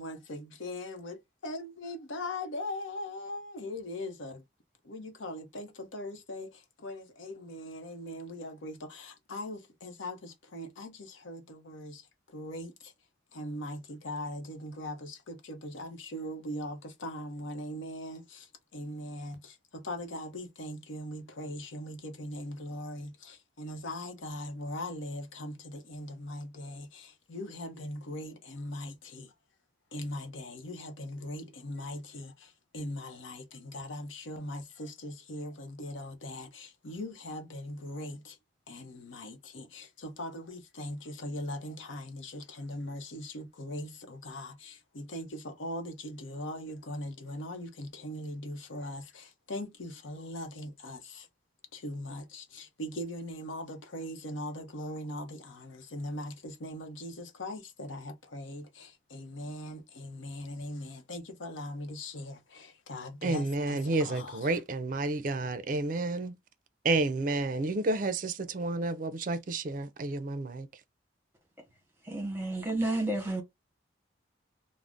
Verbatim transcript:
once again with everybody. It is a, what you call it, Thankful Thursday. Gwyneth, amen, amen. We are grateful. I, as I was praying, I just heard the words great and mighty God. I didn't grab a scripture, but I'm sure we all could find one. Amen. Amen. So, Father God, we thank you and we praise you and we give your name glory. And as I, God, where I live, come to the end of my day, you have been great and mighty in my day. You have been great and mighty in my life. And God, I'm sure my sisters here will ditto that. You have been great and mighty. So, Father, we thank you for your loving kindness, your tender mercies, your grace, oh God. We thank you for all that you do, all you're going to do, and all you continually do for us. Thank you for loving us too much. We give your name all the praise and all the glory and all the honors. In the matchless name of Jesus Christ that I have prayed. Amen, amen, and amen. Thank you for allowing me to share. God bless. Amen. He is a great and mighty God. Amen. Amen. You can go ahead, Sister Tawana. What would you like to share? I yield my mic. Amen. Good night, everyone.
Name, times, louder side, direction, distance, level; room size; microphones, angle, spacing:
voice 1, 0.0-4.4 4.8-12.9 13.3-29.3 29.9-38.4 38.7-51.3 51.7-64.4, left 1 dB, 85° left, 0.7 m, -40 dB
voice 2, 63.2-66.4 66.8-70.7, right 2 dB, 45° right, 0.4 m, -30 dB
voice 3, 72.0-73.4, right 2 dB, 10° right, 0.9 m, -31 dB
2.5 x 2.0 x 3.4 m
head